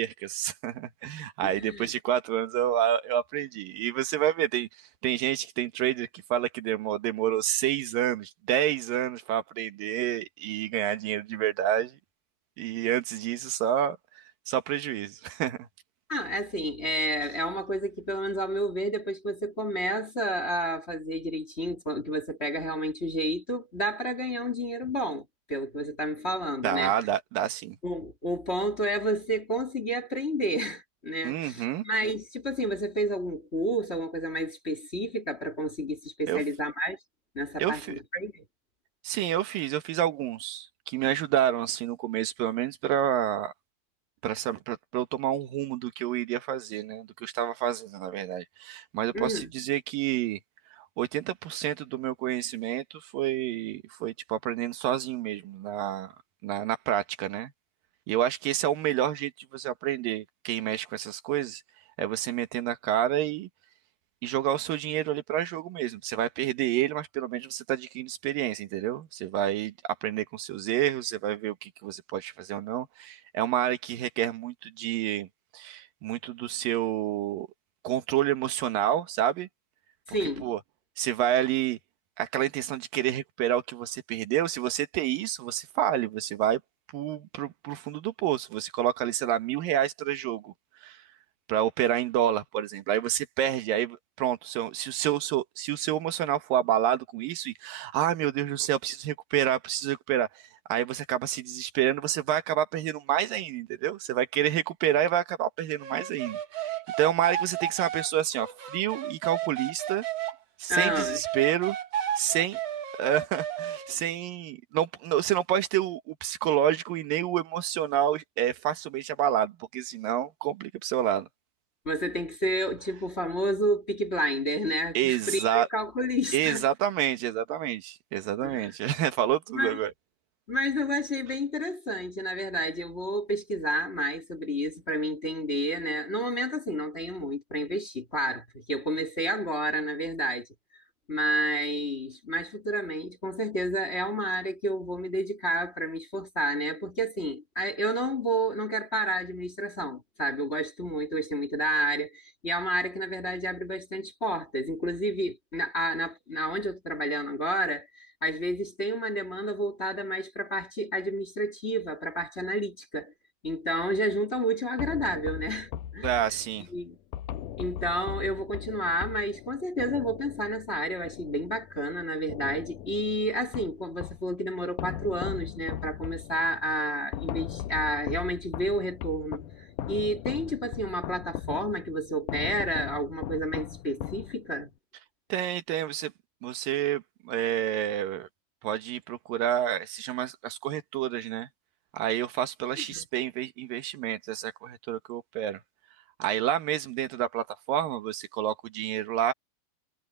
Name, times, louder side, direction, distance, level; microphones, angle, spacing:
voice 1, 0.0-4.7 5.0-12.0 12.6-14.0 14.5-15.7 26.6-27.8 31.2-31.8 36.3-36.4 37.6-38.0 39.0-43.5 44.2-50.4 50.8-56.1 56.4-57.5 58.1-61.6 62.0-63.5 64.2-69.7 70.0-75.3 75.5-77.5 77.8-79.5 80.4-80.6 81.0-81.8 82.2-86.6 86.9-90.5 90.8-91.0 91.5-100.3 100.7-110.0 110.6-111.8 112.2-112.6 113.0-121.3 124.9-125.7 126.3-129.9 166.0-166.6 185.3-186.1 186.4-188.3 188.6-191.5 191.9-195.6 196.2-199.3, right 11 dB, 90° right, 3.0 m, -28 dB
voice 2, 1.4-1.9 16.1-26.9 27.8-37.0 37.3-38.4 49.1-49.5 80.1-80.5 110.7-111.2 121.8-126.7 128.4-128.7 129.5-129.8 130.5-140.5 141.1-163.1 163.4-166.2 166.6-167.0 167.6-184.7 192.9-193.1, right 1 dB, 20° left, 2.6 m, -30 dB
sound 1, 105.8-110.3 110.7-113.9, right 11 dB, 55° right, 2.1 m, -33 dB
sound 2, 164.8-171.9 172.3-174.3 174.8-184.7, left 12 dB, 75° left, 2.3 m, -38 dB
omnidirectional pair, 3.9 m